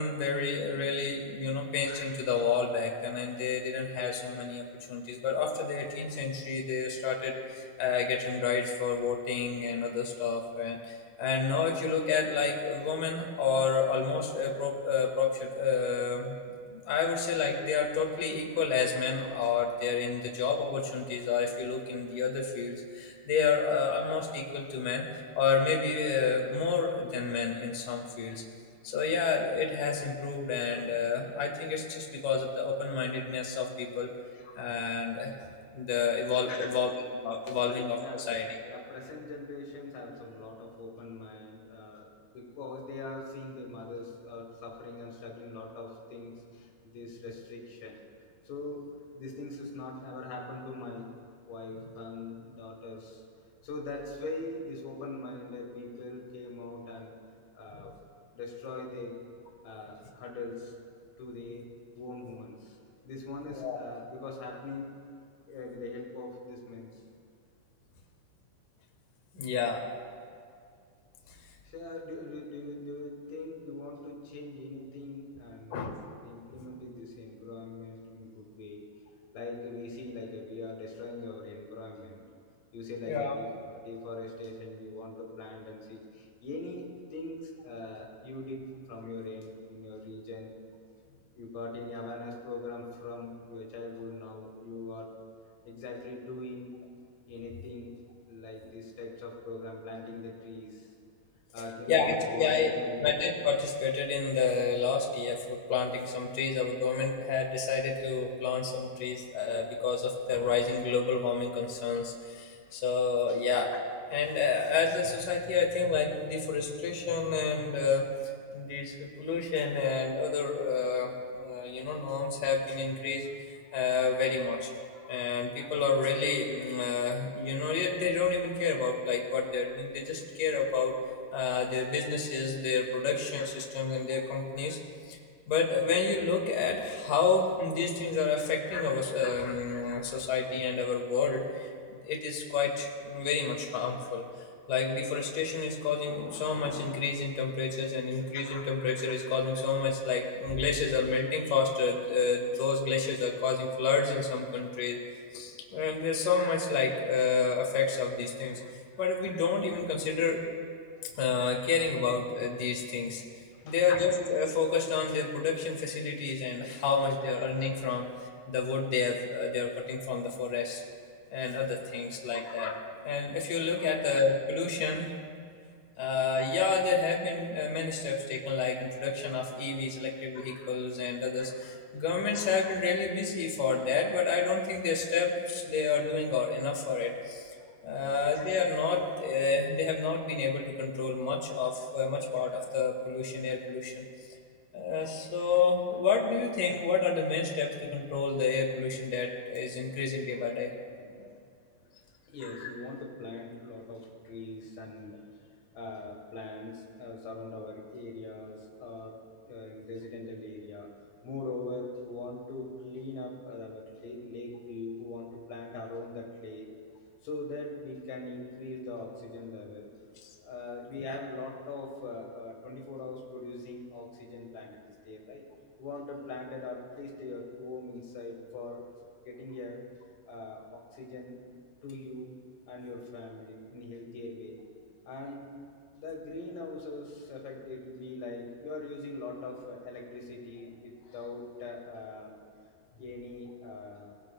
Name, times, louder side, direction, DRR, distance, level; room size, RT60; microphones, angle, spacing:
voice 1, 0.0-4.6 4.9-16.4 16.7-25.0 25.4-28.4 28.8-34.1 34.5-35.3 35.7-38.0 38.3-38.5 57.7-57.9 63.5-63.8 69.3-69.8 71.3-71.4 75.7-75.9 83.1-83.4 101.9-102.7 103.0-113.7 114.1-118.1 118.5-124.7 125.0-130.9 131.3-134.8 135.1-135.2 135.5-144.2 144.7-155.0 155.3-160.4 161.2-163.2 163.6-168.1 168.5-170.8 171.3-172.7 173.0-175.1 176.0-187.6 187.8-194.1 194.7-200.7 201.2-201.3 202.4-202.5 220.2-220.3, left 5 dB, 55° left, 0 dB, 2.5 m, -30 dB
voice 2, 37.9-38.3 38.6-48.0 48.5-48.9 49.2-51.1 51.5-53.2 53.6-57.2 57.5-58.0 58.3-59.2 59.6-60.7 61.2-62.8 63.1-65.0 65.5-66.9 71.7-75.9 76.2-78.8 79.3-82.2 82.7-90.5 91.0-95.2 95.7-96.8 97.3-100.9 101.5-103.0 113.3-113.4 163.5-163.8 171.2-171.4 173.8-173.9 200.9-201.3 201.8-201.9 202.3-205.2 205.8-210.9 211.2-216.7 217.2-219.9 220.4-225.5 225.8-228.9 229.2-229.8 230.3-231.4 231.8-232.4 232.7-234.6 235.1-235.5 236.0-242.4 243.0-244.2, left 3 dB, 80° left, 1 dB, 4.4 m, -42 dB
28.0 x 18.5 x 2.2 m, 2.2 s
omnidirectional pair, 6.0 m